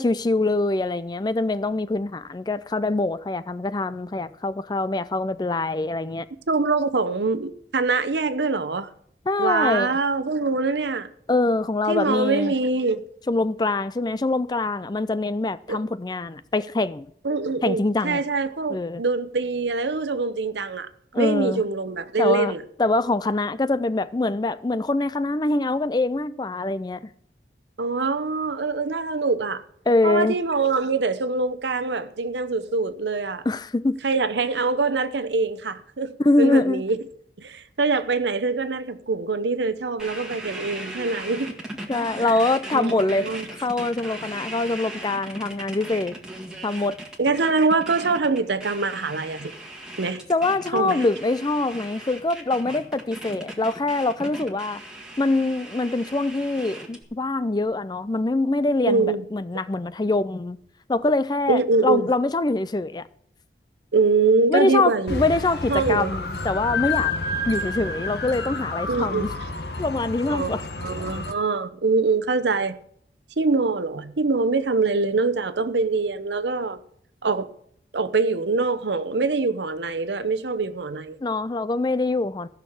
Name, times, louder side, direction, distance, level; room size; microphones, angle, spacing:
voice 1, 0.0-6.3 9.3-10.0 11.3-12.5 13.3-17.1 17.6-18.2 18.7-19.0 21.1-21.6 22.2-22.5 22.8-27.0 29.9-30.3 33.5-34.0 36.2-36.8 41.9-43.3 43.6-46.1 46.6-47.0 50.3-54.8 55.2-60.6 60.9-63.1 64.5-67.1 67.5-69.3 69.8-70.6 81.2-82.5, left 2 dB, 25° left, 0.4 m, -24 dB
voice 2, 6.5-8.9 9.4-11.1 11.9-13.0 15.7-15.8 17.2-20.9 21.2-22.6 27.8-29.6 30.0-33.4 34.0-37.0 37.4-41.6 42.2-42.4 42.7-43.5 47.2-49.6 50.0-50.2 50.7-51.0 58.9-59.2 61.5-62.1 63.9-65.2 65.7-66.1 68.9-69.3 70.3-72.8 73.4-76.8 77.2-77.5 77.9-81.2, right 3 dB, 80° right, 0.8 m, -24 dB
sound 1, 40.0-57.0, right 1 dB, 5° right, 1.8 m, -38 dB
sound 2, 65.1-71.3, left 3 dB, 65° left, 1.3 m, -30 dB
15.5 x 6.4 x 7.2 m
head